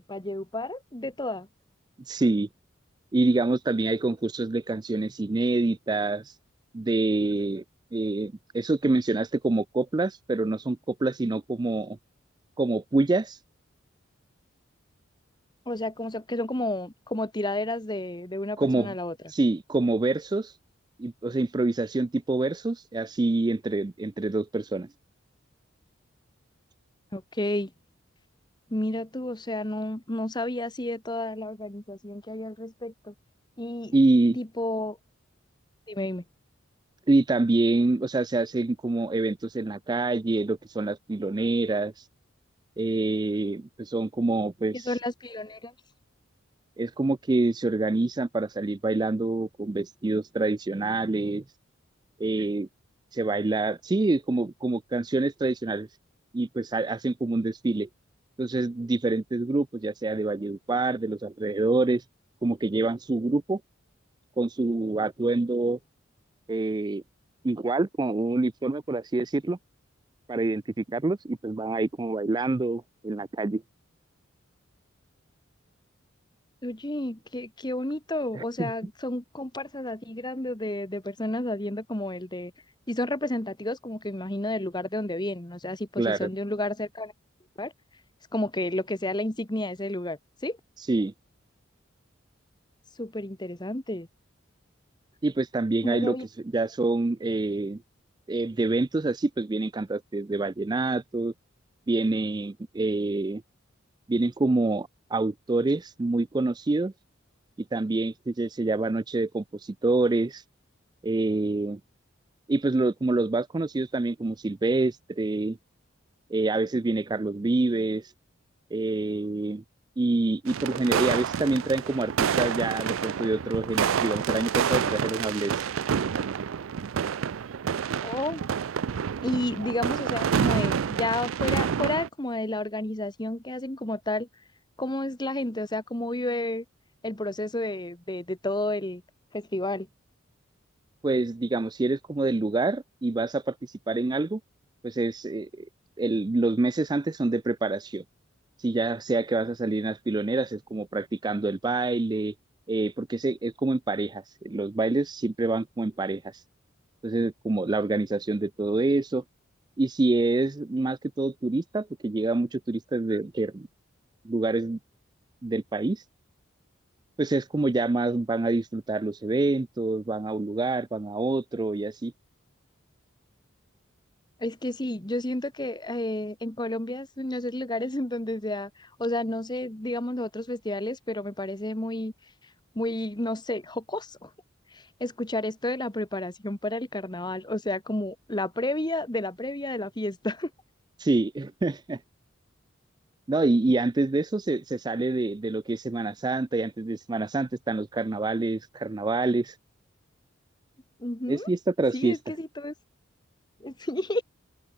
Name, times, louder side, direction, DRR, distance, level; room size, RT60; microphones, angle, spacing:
voice 1, 0.0-1.5 15.7-19.2 27.1-27.7 28.7-33.1 33.6-33.9 34.4-35.0 35.9-36.2 44.7-45.7 76.6-82.5 82.9-87.1 87.6-87.7 88.3-90.6 93.0-94.1 95.8-96.2 128.0-128.4 129.2-134.3 134.8-136.7 137.0-139.0 139.3-139.9 174.4-182.1 182.8-184.3 184.7-190.5 201.0-201.5 201.9-202.7 203.6-204.2, left 1 dB, 20° left, 1.8 m, -31 dB
voice 2, 2.1-2.5 3.1-6.4 6.7-7.6 7.9-12.0 12.6-13.4 18.6-18.9 19.3-20.6 21.0-24.9 33.9-34.4 37.1-42.1 42.8-45.0 46.8-51.4 52.2-52.7 53.1-55.9 56.3-57.9 58.4-62.0 62.4-63.6 64.4-65.8 66.5-67.0 67.4-69.6 70.3-73.6 78.3-78.7 86.0-86.3 90.8-91.1 95.2-96.2 96.5-97.8 98.3-101.3 101.9-103.4 104.1-106.9 107.7-110.4 111.0-111.8 112.5-115.6 116.3-118.1 118.7-119.6 120.0-125.7 141.0-144.4 144.8-145.7 146.0-148.0 148.6-152.3 152.7-156.4 157.0-159.2 159.8-163.7 164.2-164.8 165.4-166.0 167.2-172.1 191.0-192.0 193.3-199.6 201.3-202.2, right 2 dB, 20° right, 0.4 m, -26 dB
sound 1, 120.5-132.1, right 7 dB, 85° right, 0.4 m, -28 dB
open air
head